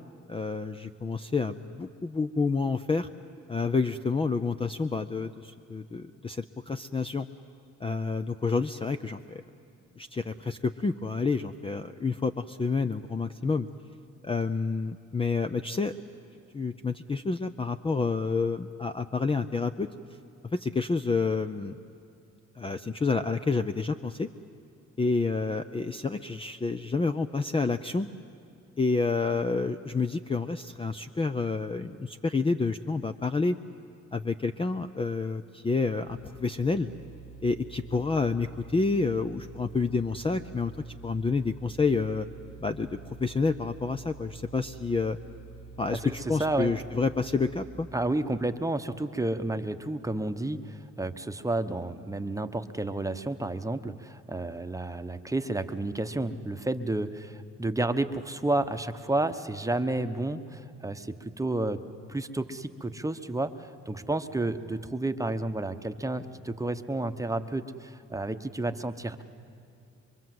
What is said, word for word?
heu, j'ai commencé à beaucoup, beaucoup moins en faire, heu, avec justement l'augmentation, bah, de de ce de de de cette procrastination. Heu, donc aujourd'hui, c'est vrai que j'en fais, je dirais presque plus quoi. Allez, j'en fais, heu, une fois par semaine au grand maximum. Hem, mais, heu, mais tu sais, tu tu m'as dit quelque chose là par rapport, heu, à à parler à un thérapeute. En fait, c'est quelque chose, hem, heu, c'est une chose à la à laquelle j'avais déjà pensé et heu et c'est vrai que j'ai j'ai jamais vraiment passé à l'action et heu, je me dis qu'en vrai, ce serait un super, heu, une super idée de justement, bah, parler avec quelqu'un, heu, qui est, heu, un professionnel et et qui pourra, heu, m'écouter, heu, où je pourrais un peu vider mon sac, mais en même temps qui pourra me donner des conseils, heu, bah, de de professionnel par rapport à ça, quoi. Je sais pas si, heu, enfin, Bah, est-ce que c'est tu c'est penses ça, ouais. que je devrais passer le cap, quoi? Ah oui, complètement, surtout que malgré tout, comme on dit, heu, que ce soit dans même n'importe quelle relation, par exemple, heu, la la clé, c'est la communication. Le fait de de garder pour soi à chaque fois, c'est jamais bon, heu, c'est plutôt, heu, plus toxique qu'autre chose, tu vois? Donc je pense que de trouver, par exemple, voilà, quelqu'un qui te correspond, un thérapeute, heu, avec qui tu vas te sentir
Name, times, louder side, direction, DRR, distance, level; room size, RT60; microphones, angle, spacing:
voice 1, 0.3-3.1 3.5-7.3 7.8-9.4 10.0-13.7 14.2-15.9 16.5-19.9 20.4-21.8 22.6-24.3 25.0-28.1 28.8-33.6 34.1-36.9 37.4-40.7 41.0-42.3 42.6-45.2 45.8-47.9, left 4 dB, 20° left, 9 dB, 0.5 m, -29 dB
sound 1, 36.1-47.6, right 4 dB, 80° left, 2.5 m, -47 dB
voice 2, 46.4-46.7 47.9-61.8 62.1-69.2, right 2 dB, 10° right, 8 dB, 1.0 m, -31 dB
24.5 x 23.5 x 7.8 m, 2.6 s
cardioid pair, 90°, 30 cm